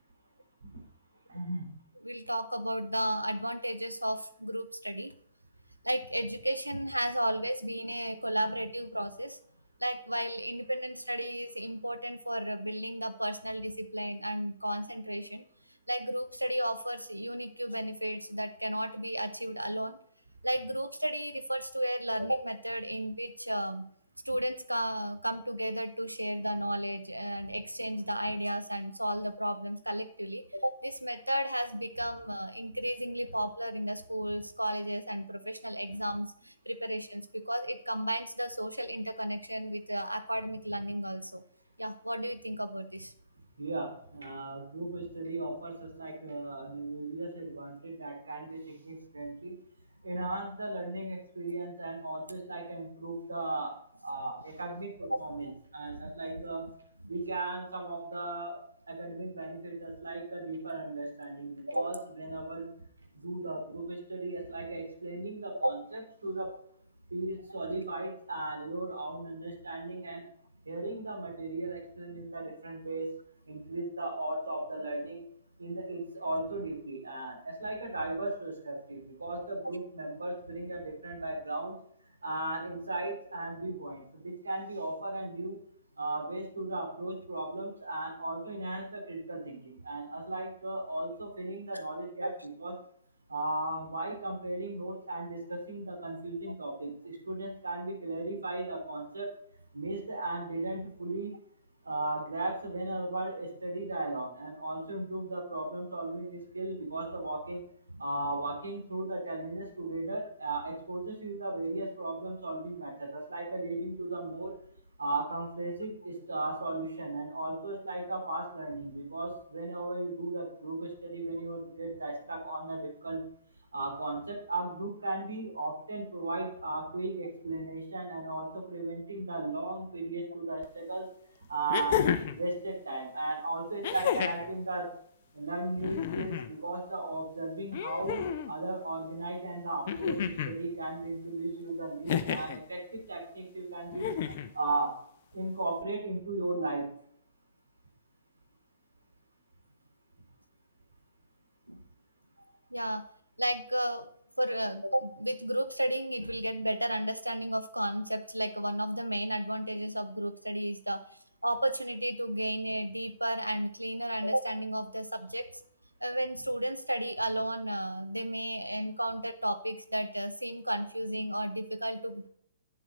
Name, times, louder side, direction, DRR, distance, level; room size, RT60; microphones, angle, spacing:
voice 1, 1.3-1.7 43.6-49.5 50.0-53.7 54.0-56.6 57.1-58.6 58.9-62.7 63.1-66.5 67.1-70.3 70.6-73.1 73.5-75.2 75.6-81.8 82.2-85.6 86.0-92.7 93.3-99.3 99.7-101.3 101.8-107.6 108.0-114.5 115.0-123.2 123.7-131.0 131.5-132.0 132.3-134.9 135.3-144.1 144.5-144.9 145.3-146.9, right 2 dB, 70° right, 1 dB, 3.1 m, -36 dB
voice 2, 2.0-5.1 5.8-9.4 9.8-15.4 15.9-20.0 20.4-23.9 24.2-41.4 41.8-43.1 55.1-55.2 56.0-56.1 61.7-61.8 65.6-65.7 72.1-72.2 91.7-91.8 92.2-92.3 151.7-151.8 152.7-153.0 153.4-154.1 154.4-161.0 161.4-165.5 166.0-172.3, right 1 dB, 90° right, 11 dB, 0.5 m, -33 dB
sound 1, 130.6-130.7 131.7-132.4 133.8-134.5 135.8-136.5 137.7-138.5 139.9-140.6 142.1-142.6 143.9-144.5 145.8-145.9, left 8 dB, 45° left, 0.7 m, -31 dB
9.4 x 7.3 x 4.0 m, 0.65 s
figure-of-eight pair, 115°, 0 cm